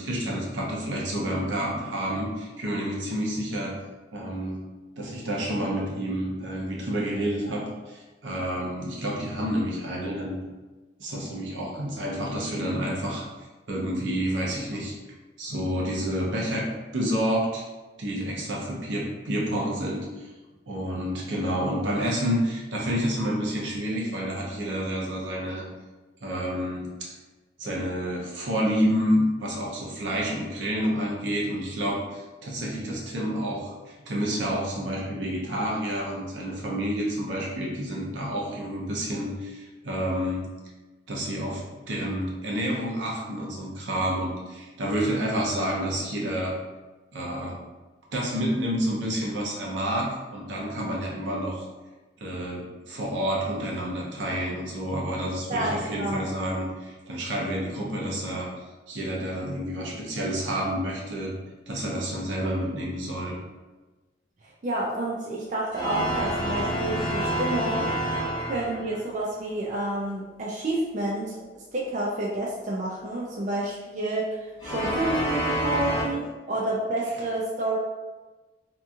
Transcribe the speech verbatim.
Tischtennisplatte vielleicht sogar im Garten haben. Ich bin mir nämlich ziemlich sicher, ähm, dass ich da schon mal mit ihm irgendwie drüber geredet habe. Ähm, ich glaube, die haben nämlich eine, dann ist das nämlich auch ganz einfach, dass wir dann einfach irgendwie, weiß ich nicht, so diese Becher besorgt, die extra für Bier, Bierpong sind. Und genau, und beim Essen, da finde ich das immer ein bisschen schwierig, weil da hat jeder so so seine, ähm, seine Vorlieben, was auch so Fleisch und Grillen angeht. Und ich glaube tatsächlich, dass Tim auch, Tim ist ja auch zum Beispiel Vegetarier und seine Familie zum Beispiel, die sind da auch irgendwie ein bisschen, ähm, dass sie auf deren Ernährung achten und so ein Kram. Und da würde ich dann einfach sagen, dass jeder äh, das mitnimmt, so ein bisschen, was er mag. Und dann kann man ja immer noch äh, vor Ort untereinander teilen und so. Aber das würde ich Ja, auf jeden Fall genau. sagen. Dann schreiben wir in die Gruppe, dass er jeder, der dann irgendwie was Spezielles haben möchte, dass er das dann selber mitnehmen soll. Ja, und ich dachte auch, ja, zum Beispiel für die Stimmung können wir sowas wie ähm, Achievement-Sticker für Gäste machen, zum Beispiel schon fünf mitgekommen oder beste Story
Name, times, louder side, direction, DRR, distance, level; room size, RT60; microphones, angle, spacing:
voice 1, 0.0-3.8 4.1-4.6 5.0-10.4 11.0-13.2 13.7-14.9 15.4-17.6 18.0-20.3 20.7-25.7 26.2-27.1 27.6-40.5 41.1-46.6 47.1-47.6 48.1-51.7 52.2-58.5 58.9-61.3 61.7-63.4, equal, 85° right, -3 dB, 0.7 m, -29 dB
voice 2, 55.5-56.3 64.4-67.9 68.5-71.4 71.7-77.8, right 1 dB, 40° right, -4 dB, 0.4 m, -29 dB
sound 1, 65.7-69.1 74.6-76.0, right 1 dB, 25° left, 0.8 m, -28 dB
2.8 x 2.5 x 2.3 m, 1.2 s
head